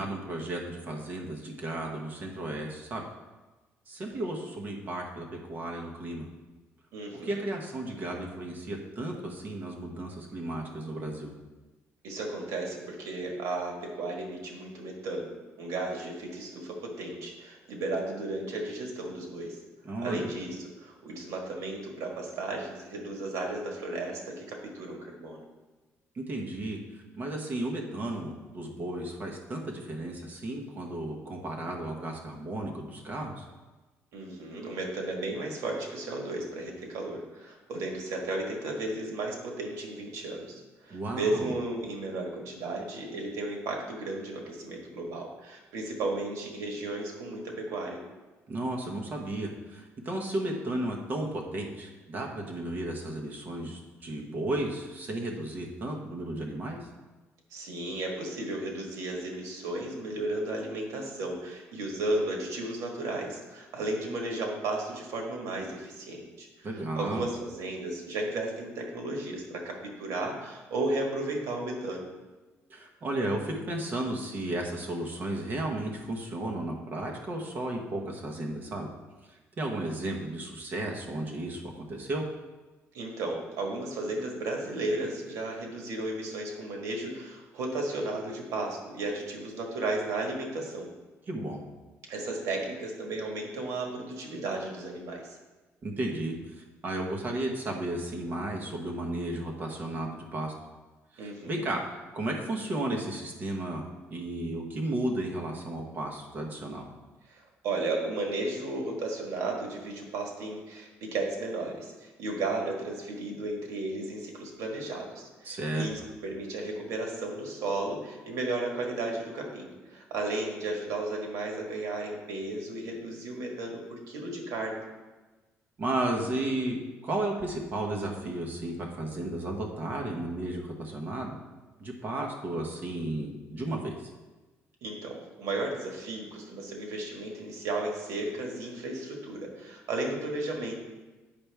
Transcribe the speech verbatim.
num projeto de fazendas de gado no centro-oeste, sabe? Sempre ouço sobre o impacto da pecuária no clima. Por que a Uhum. criação de gado influencia tanto assim nas mudanças climáticas no Brasil? Isso acontece porque a pecuária emite muito metano, um gás de efeito estufa potente, liberado durante a digestão dos bois. Além Olha, disso, o desmatamento para pastagens reduz as áreas da floresta que capturam carbono. entendi. Mas assim, o metano dos bois faz tanta diferença assim quando comparado ao gás carbônico dos carros? Uhum. O metano é bem mais forte que o C O dois para reter calor, podendo ser até oitenta vezes mais potente em vinte anos. Uau! Mesmo em menor quantidade, ele tem um impacto grande no aquecimento global, principalmente em regiões com muita pecuária. Nossa, eu não sabia. Então, se o metano é tão potente, dá para diminuir essas emissões de bois sem reduzir tanto o número de animais? Sim, é possível reduzir as emissões melhorando a alimentação e usando aditivos naturais, além de manejar o pasto de forma mais eficiente. Algumas Legal. fazendas já investem em tecnologias para capturar ou reaproveitar o metano. Olha, eu fico pensando se essas soluções realmente funcionam na prática ou só em poucas fazendas, sabe? Tem algum exemplo de sucesso onde isso aconteceu? Então, algumas fazendas brasileiras já reduziram emissões com manejo rotacionado de pasto e aditivos naturais na alimentação. Que bom. Essas técnicas também aumentam a produtividade dos animais. Entendi. Ah, eu gostaria de saber assim mais sobre o manejo rotacionado de pasto. Vem Uhum. cá, como é que funciona esse sistema e o que muda em relação ao pasto tradicional? Olha, o manejo rotacionado divide o pasto em piquetes menores e o gado é transferido entre eles em ciclos planejados. Certo. Isso permite a recuperação do solo e melhora a qualidade do capim, além de ajudar os animais a ganharem peso e reduzir o metano por quilo de carne. Mas e qual é o principal desafio assim para fazendas adotarem um manejo rotacionado de pasto assim de uma vez? Então, o maior desafio costuma ser o investimento inicial em cercas e infraestrutura, além do planejamento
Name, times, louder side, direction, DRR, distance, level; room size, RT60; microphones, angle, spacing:
voice 1, 0.0-3.1 3.9-6.3 7.1-11.3 19.8-20.3 26.1-33.5 40.9-41.5 48.5-56.8 66.6-67.3 72.7-78.9 79.3-82.2 91.3-91.6 95.8-100.5 101.1-106.9 115.4-115.9 125.8-126.8 127.0-131.4 131.8-134.1, right 1 dB, 35° right, 0 dB, 1.2 m, -34 dB
voice 2, 6.9-7.4 12.0-15.3 15.6-19.6 20.0-25.4 34.1-48.0 57.5-72.1 82.9-90.9 92.1-95.3 101.2-101.7 107.3-124.8 134.8-140.7, right 2 dB, 85° right, 1 dB, 1.6 m, -34 dB
8.5 x 6.0 x 3.5 m, 1.2 s
cardioid pair, 155°, 5 cm